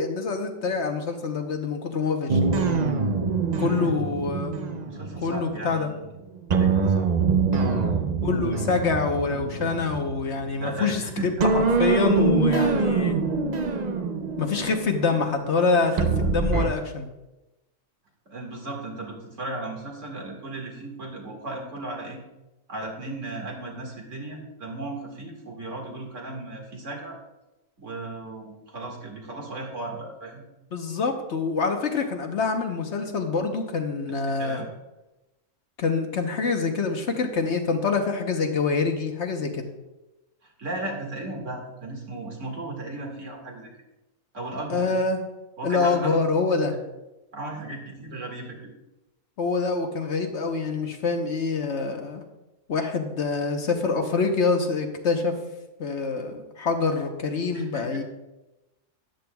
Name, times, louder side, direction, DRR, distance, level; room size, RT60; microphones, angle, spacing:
voice 1, 0.0-2.4 3.6-4.5 5.2-5.9 8.2-11.3 11.8-13.2 14.4-17.1 30.7-34.6 35.8-39.6 44.7-45.2 45.6-46.7 49.4-52.2 52.7-55.4 55.8-58.0, left 4 dB, 60° left, 5 dB, 1.2 m, -26 dB
sound 1, 2.3-6.0 6.5-11.0 11.4-16.7, right 4 dB, 45° right, 0.6 m, -25 dB
voice 2, 3.6-3.9 4.8-6.0 6.6-7.2 7.5-8.0 10.6-11.3 18.3-22.2 22.7-27.2 27.8-30.4 34.1-34.7 40.4-43.7 44.3-44.9 45.6-46.2 47.3-48.7 57.5-58.0, right 2 dB, 65° right, 0 dB, 2.2 m, -36 dB
13.0 x 10.5 x 2.3 m, 1.0 s
omnidirectional pair, 1.4 m